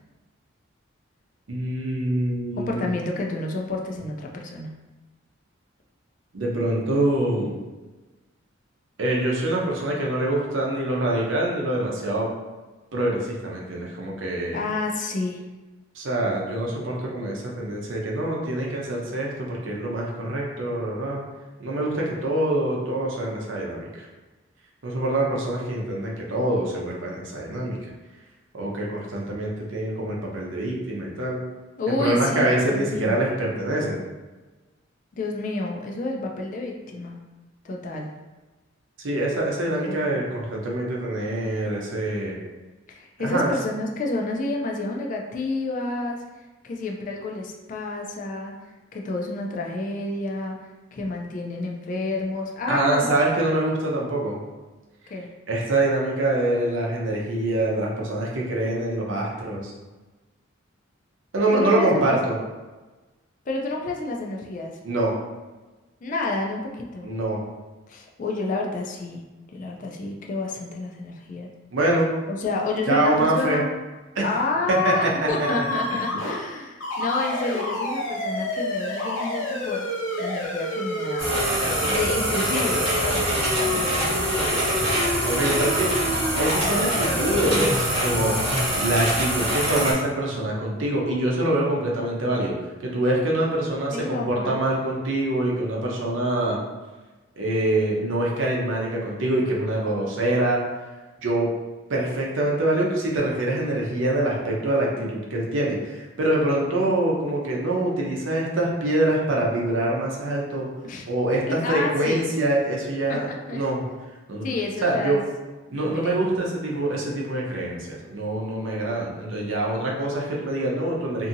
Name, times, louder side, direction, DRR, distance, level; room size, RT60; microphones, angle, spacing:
voice 1, 1.5-2.9 6.3-7.6 9.0-12.3 12.9-14.6 15.9-21.2 21.6-24.1 24.8-27.9 28.5-31.4 31.9-34.0 39.0-42.4 43.2-43.5 52.7-54.4 55.5-59.7 61.3-62.4 64.8-65.2 67.0-67.4 71.7-72.1 72.9-73.6 74.1-74.3 74.7-75.6 75.9-76.0 85.2-85.9 86.4-92.5 92.8-96.6 97.4-100.6 101.2-101.5 101.9-110.7 111.1-113.3 113.5-113.8 114.3-114.5 114.8-115.2 115.7-121.3, right 1 dB, 70° right, -2 dB, 0.6 m, -25 dB
voice 2, 2.6-4.7 14.5-15.4 31.8-33.2 35.1-37.2 37.6-38.1 39.8-40.2 42.9-46.2 46.6-50.6 50.9-53.1 55.1-55.3 61.5-62.2 63.5-64.7 66.0-67.1 67.9-69.2 69.5-71.5 72.3-73.7 74.2-79.8 80.2-81.3 81.7-84.6 93.9-94.6 110.8-111.0 111.5-112.3 113.1-113.2 113.5-113.6 114.4-115.2 115.7-116.2, left 2 dB, 40° left, 0 dB, 0.3 m, -29 dB
sound 1, 75.3-76.3 76.8-88.7, left 1 dB, 70° left, 0.7 m, -29 dB
sound 2, 81.2-89.9, right 1 dB, 30° right, 1.0 m, -25 dB
2.7 x 2.6 x 2.5 m, 1.2 s
head